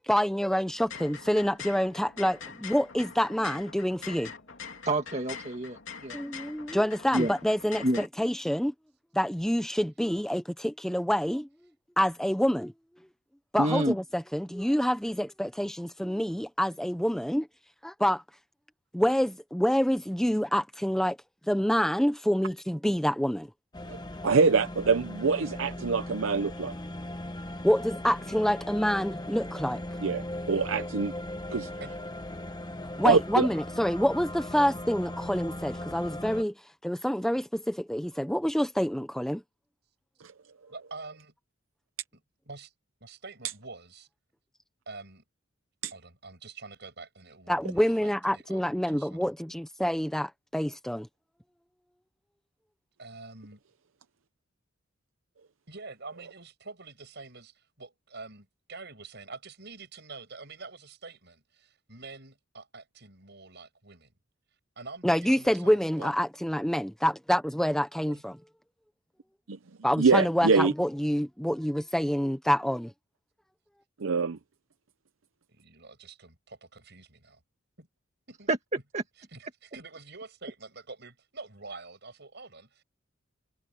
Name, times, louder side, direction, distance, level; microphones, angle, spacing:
voice 1, 0.1-4.3 6.1-8.7 9.1-11.5 12.0-12.7 13.5-17.5 17.8-18.2 18.9-21.2 21.5-23.5 27.6-29.8 33.0-36.5 36.8-39.4 47.5-51.1 65.0-68.3 69.8-72.9, equal, ahead, 0.7 m, -27 dB
sound 1, 0.7-8.1, left 6 dB, 70° left, 3.1 m, -44 dB
voice 2, 4.9-6.2 7.1-7.3 7.8-8.0 13.6-13.9 78.5-78.6 78.9-79.0, right 1 dB, 35° right, 1.9 m, -27 dB
sound 2, 23.7-36.4, left 1 dB, 20° left, 1.1 m, -38 dB
voice 3, 24.2-26.7 30.0-30.2 30.5-31.1 31.5-31.7 33.0-33.5 45.8-45.9 69.5-69.6 70.0-70.7 74.0-74.4, right 4 dB, 75° right, 0.7 m, -24 dB
voice 4, 40.7-41.3 42.5-42.7 43.0-44.1 44.9-45.2 45.9-49.3 53.0-53.6 55.7-64.1 64.8-66.1 68.1-68.2 75.5-77.4 77.8-77.9 78.3-78.5 79.2-82.8, right 3 dB, 55° right, 7.2 m, -46 dB
head